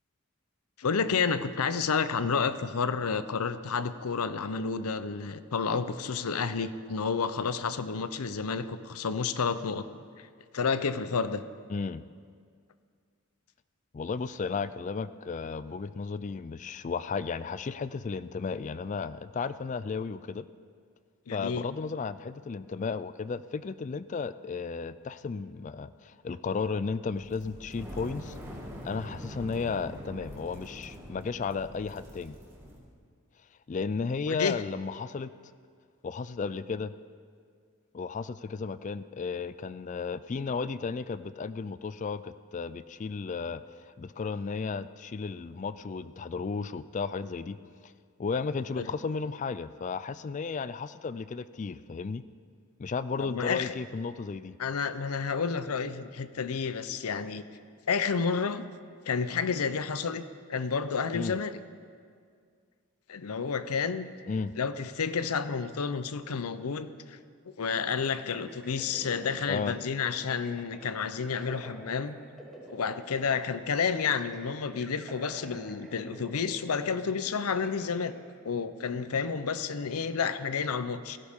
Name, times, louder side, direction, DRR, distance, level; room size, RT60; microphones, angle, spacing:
voice 1, 0.8-9.8 10.5-11.4 21.3-21.6 34.3-34.6 48.8-48.9 53.2-53.7 54.6-57.4 57.9-58.6 59.1-61.6 63.1-64.1 64.6-67.2 67.6-72.2 72.7-78.1 78.4-81.2, left 5 dB, 85° left, 13 dB, 0.7 m, -30 dB
voice 2, 11.7-12.0 13.9-20.5 21.3-28.4 28.8-32.4 33.7-35.3 36.0-36.9 37.9-47.9 48.2-52.2 52.8-54.5 61.1-61.4 64.3-64.5 69.5-69.7, left 5 dB, 35° left, 15 dB, 0.3 m, -34 dB
sound 1, 27.1-32.8, equal, 15° right, 2.5 m, -44 dB
sound 2, 67.9-78.3, right 1 dB, ahead, 2.0 m, -50 dB
18.0 x 15.5 x 3.7 m, 2.1 s
head